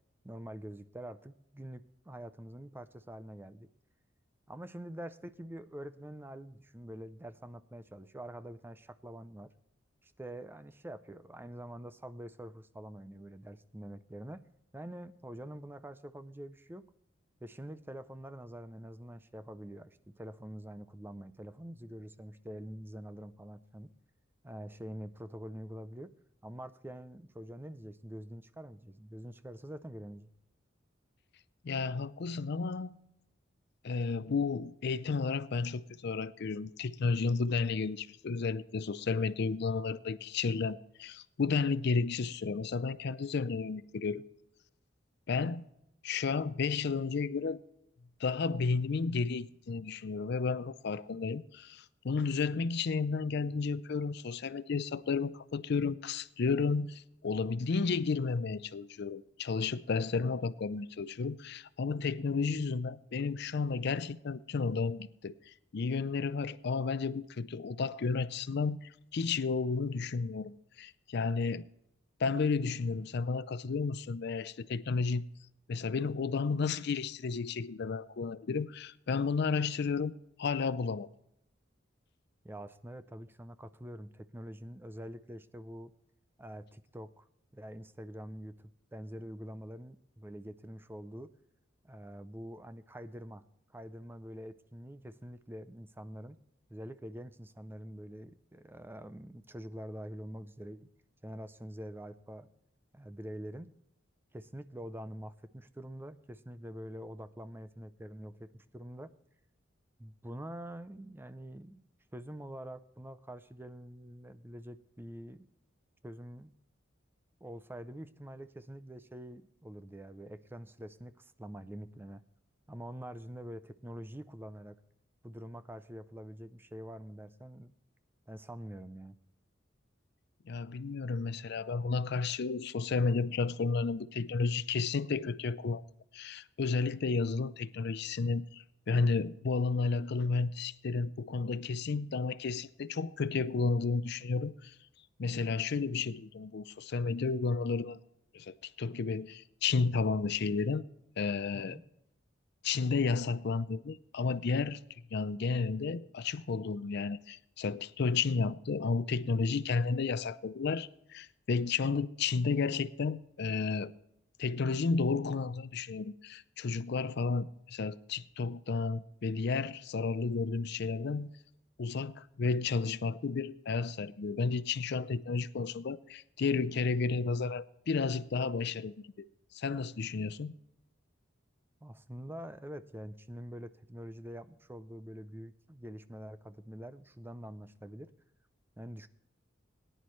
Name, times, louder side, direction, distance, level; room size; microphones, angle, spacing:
voice 1, 0.2-3.7 4.5-9.5 10.0-14.4 14.7-16.9 17.4-23.9 24.4-26.1 26.4-30.3 82.4-85.9 86.4-91.3 91.8-93.4 93.7-96.4 96.7-100.9 101.2-102.5 102.9-103.7 104.3-109.1 110.0-111.8 112.1-115.5 116.0-116.5 117.4-122.2 122.7-124.7 125.2-127.7 128.3-129.2 151.5-151.8 181.8-188.1 188.8-189.1, equal, 10° right, 0.5 m, -46 dB
voice 2, 31.6-32.9 33.8-44.2 45.3-45.6 46.0-47.6 48.2-71.6 72.2-75.3 75.7-81.1 130.5-135.8 136.1-144.7 145.2-148.0 148.3-150.8 151.2-151.8 152.6-154.8 155.1-163.9 164.4-171.3 171.8-178.9 179.5-180.5, left 4 dB, 60° left, 0.5 m, -32 dB
18.5 x 10.0 x 3.1 m
head